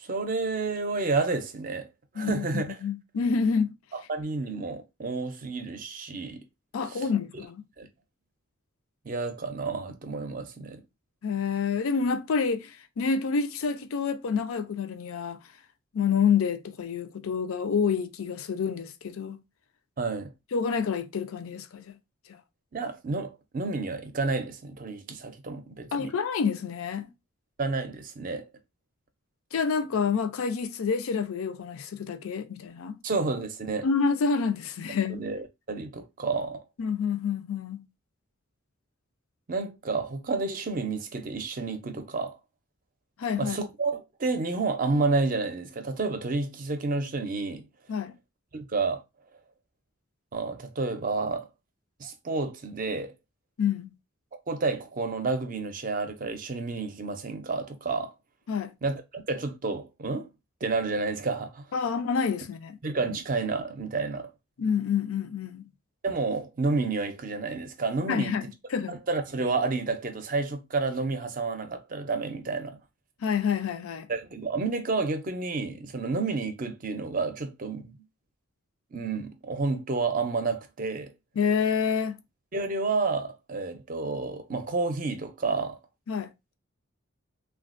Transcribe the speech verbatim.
それは嫌ですね。うんうんうん。あまりにも多すぎるし、あ、多いんですか？嫌かなと思いますね。へえ、でもやっぱりね、取引先とやっぱ仲良くなるには、まあ、飲んでとかいうことが多い気がするんですけど、はい。しょうがないから言ってる感じですか、じゃあ。じゃいや、の、飲みには行かないですね。取引先ともあ。あ、行か別に。ないんですね。行かないですね。じゃあなんか、まあ会議室でシラフでお話しするだけみたいな。そうですね。ああ、そうなんですね。で、たりとか、うん、うん、うん、うん。なんか他で趣味見つけて一緒に行くとか、はい、まあ、はい。そこって日本あんまないじゃないですか。例えば取引先の人に、はい。なんか、あ、例えば、スポーツで、うん。ここ対ここのラグビーの試合あるから一緒に見に行きませんかとか、はい。なんか、なんかちょっと、んってなるじゃないですか。ああ、あんまないですね。時間近いな、みたいな。うん、うん、うん、うん。でも、飲みには行くじゃないですか。飲みはい、に行って、はい。ちょっとだったらそれはありだけど、最初から飲み挟まなかったらダメみたいな。はい、はい、はい、はい。だけど、アメリカは逆に、その飲みに行くっていうのが、ちょっと、うん、本当はあんまなくて、へえ、よりは、えっと、まあ、コーヒーとか、はい。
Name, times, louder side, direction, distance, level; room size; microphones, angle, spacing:
voice 1, 0.0-1.9 2.1-2.8 4.1-6.5 6.9-7.1 7.8-7.9 9.0-10.8 20.0-20.3 22.7-26.1 27.6-28.5 33.0-33.9 35.1-36.6 39.5-42.4 43.4-47.6 48.5-49.0 50.3-51.5 52.0-53.1 54.5-58.1 58.8-60.3 60.6-61.6 62.8-64.3 66.0-68.3 68.9-72.8 74.1-78.0 78.9-81.1 82.5-85.8, right 3 dB, 40° right, 0.5 m, -30 dB
voice 2, 2.2-3.7 6.7-7.6 11.2-15.4 15.9-19.4 20.5-21.9 22.3-22.4 25.9-27.1 29.5-33.0 33.8-35.2 36.8-37.8 43.2-43.6 47.9-48.2 53.6-53.9 58.5-58.7 61.7-62.8 64.6-65.6 68.1-68.4 68.7-69.0 73.2-74.1 81.4-82.2 86.1-86.3, left 6 dB, 85° left, 0.4 m, -28 dB
3.3 x 2.3 x 2.4 m
head